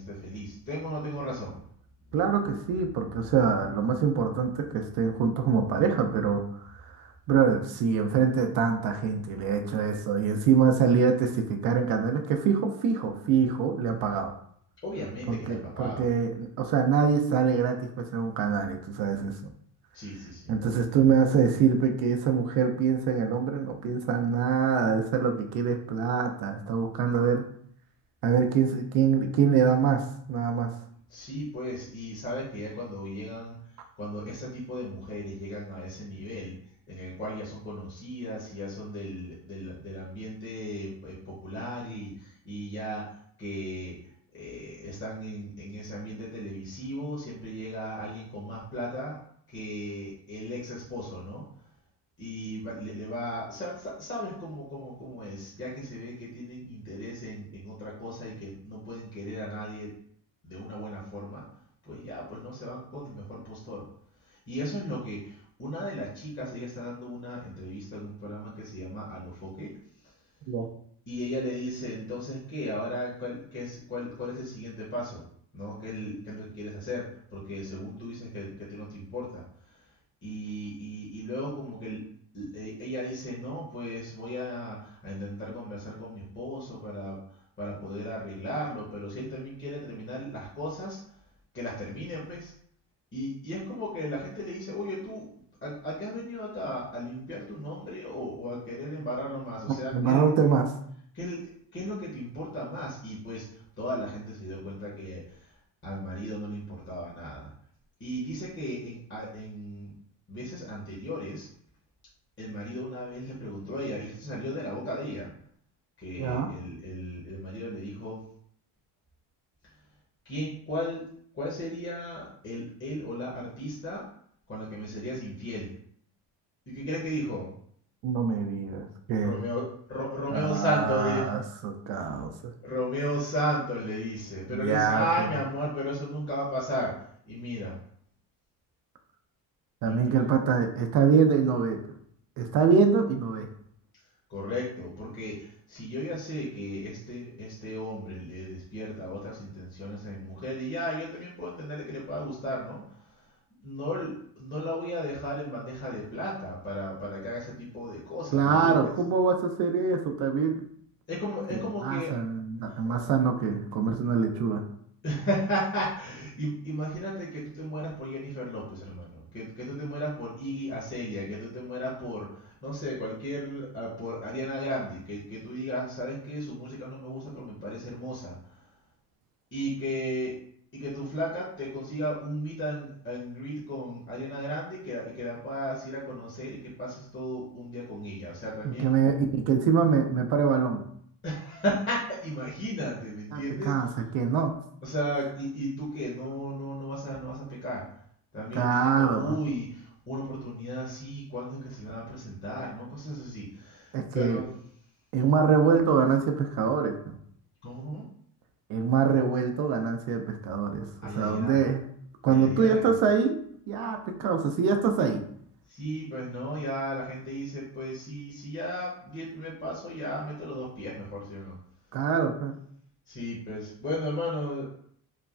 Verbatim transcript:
feliz. ¿Tengo o no tengo razón? Claro que sí, porque, o sea, lo más importante es que estén juntos como pareja, pero, brother, si enfrente de tanta gente le ha hecho eso y encima ha salido a testificar en canales que fijo, fijo, fijo, le ha pagado. Obviamente que le Porque, ha pagado. porque, o sea, nadie sale gratis pues en un canal y tú sabes eso. Sí, sí, sí. Entonces tú me vas a decirme que esa mujer piensa en el hombre, no piensa nada, esa es lo que quiere es plata, está buscando a ver, a ver quién, se- quién, quién le da más, nada más. Sí, pues, y sabes que ya cuando llegan, cuando ese tipo de mujeres llegan a ese nivel en el cual ya son conocidas y ya son del, del, del ambiente eh, popular y, y ya que eh, están en, en ese ambiente televisivo, siempre llega alguien con más plata que el ex esposo, ¿no? Y va- le, le va, sa- sa- sabes cómo, cómo, cómo es, ya que se ve que tienen interés en, en otra cosa y que no pueden querer a nadie de una buena forma, pues ya, pues no se van con el mejor postor. Y eso es lo que una de las chicas, ella está dando una entrevista en un programa que se llama Alofoque, Ya. y ella le dice, entonces, ¿qué? Ahora, ¿cuál, qué es, cuál, cuál es el siguiente paso? ¿No? ¿Qué, es el- qué es lo que quieres hacer? Porque según tú dices que, que a ti no te importa. Y, y, y luego como que el- e- ella dice, no, pues voy a, a intentar conversar con mi esposo para, para poder arreglarlo, pero si él también quiere terminar las cosas, que las termine, pues. Y, y es como que la gente le dice, oye, tú, ¿a, a qué has venido acá? ¿A limpiar tu nombre o, o a querer embarrarlo más? O sea, ¿qué, Embarrarte más. qué, qué es lo que te importa más? Y pues toda la gente se dio cuenta que al marido no le importaba nada. Y dice que en, a- en veces anteriores, el marido una vez le preguntó a ella, y esto salió de la boca de ella, que Ya. el, el- el marido le dijo, ¿quién, cuál, cuál sería el, él o la artista con la que me serías infiel? ¿Y qué crees que dijo? No me digas que... Romeo, Ro- Romeo Santos, dijo. Ah, su causa. Romeo Santos le dice. Pero le dice, Ya, ay, mi pero amor, pero eso nunca va a pasar. Y mira, y también que el tú, pata está viendo y no ve. Está viendo y no ve. correcto, porque si yo ya sé que este, este hombre le despierta otras intenciones a mi mujer y ya, yo también puedo entender que le pueda gustar, ¿no? No, l- no la voy a dejar en bandeja de plata para, para que haga ese tipo de cosas, ¿me Claro, entiendes? ¿cómo vas a hacer eso? También Es como, es te como que pasa, na- más sano que comerse una lechuga. Im- imagínate que tú te mueras por Jennifer López, hermano. Que, que tú te mueras por Iggy Azalea. Que tú te mueras por, no sé, cualquier, ah, por Ariana Grande. Que, que tú digas, ¿sabes qué? Su música no me gusta pero me parece hermosa. Y que, y que tu flaca te consiga un meet and, and greet con Ariana Grande y que, la- y que la puedas ir a conocer y que pases todo un día con ella. O sea, Y que, también, me, y que encima me, me pare balón. imagínate, ¿me Ah, te entiendes? cansa, que no. O sea, y, y tú que no, no, no vas a, no vas a pecar. También diciendo, Claro, uy, una oportunidad así, ¿cuándo es que se me va a presentar? ¿No? Cosas así. es Pero, que en mar revuelto ganancia de pescadores. ¿cómo? En mar revuelto ganancia de pescadores. O Ay, sea, ay, ay. donde Ay, cuando ay, tú ya ay. estás ahí, ya pescado. O sea, si ya estás ahí. Sí, pues no, ya la gente dice, pues sí, si ya di el primer paso, ya meto los dos pies mejor, ¿sí o no? Claro, claro. Sí, pues, bueno, hermano,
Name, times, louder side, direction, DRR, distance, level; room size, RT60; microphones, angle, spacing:
voice 1, 0.0-1.6 14.8-16.0 19.9-20.5 31.1-33.6 34.0-36.5 36.9-43.0 43.4-44.0 44.3-49.2 49.5-51.4 52.2-59.9 60.4-61.5 61.8-63.8 64.2-69.7 71.1-75.2 75.5-77.0 77.3-79.4 80.2-82.0 82.3-87.2 87.6-91.0 91.5-92.5 93.1-95.2 95.6-100.3 101.1-101.4 101.7-105.5 105.8-107.5 108.0-109.9 110.3-111.5 112.4-115.3 116.0-118.2 120.2-121.0 121.3-124.1 124.5-125.7 126.7-127.5 129.2-131.3 132.6-136.9 137.3-137.8 139.8-140.3 144.3-153.0 153.6-158.9 161.1-162.1 162.7-163.1 165.0-178.6 179.5-180.4 180.7-188.9 191.2-193.9 194.8-197.9 198.3-204.5 207.6-208.0 211.0-211.7 212.2-213.0 215.7-221.5 223.1-224.6, equal, 25° left, -6 dB, 1.0 m, -35 dB
voice 2, 2.1-14.3 15.3-19.5 20.5-27.4 28.2-30.7 70.5-70.7 99.9-100.7 116.2-116.5 128.0-129.4 130.3-132.3 134.5-135.3 139.8-141.8 142.4-143.5 158.3-160.7 161.8-164.6 188.6-190.8 193.3-193.9 194.1-194.6 198.5-199.4 203.9-204.4 205.1-207.2 208.7-210.9 211.1-211.9 212.2-213.4 213.7-215.2 221.9-222.5, right 6 dB, 55° right, 5 dB, 0.5 m, -25 dB
3.1 x 2.2 x 2.4 m, 0.63 s
supercardioid pair, 85°, 43 cm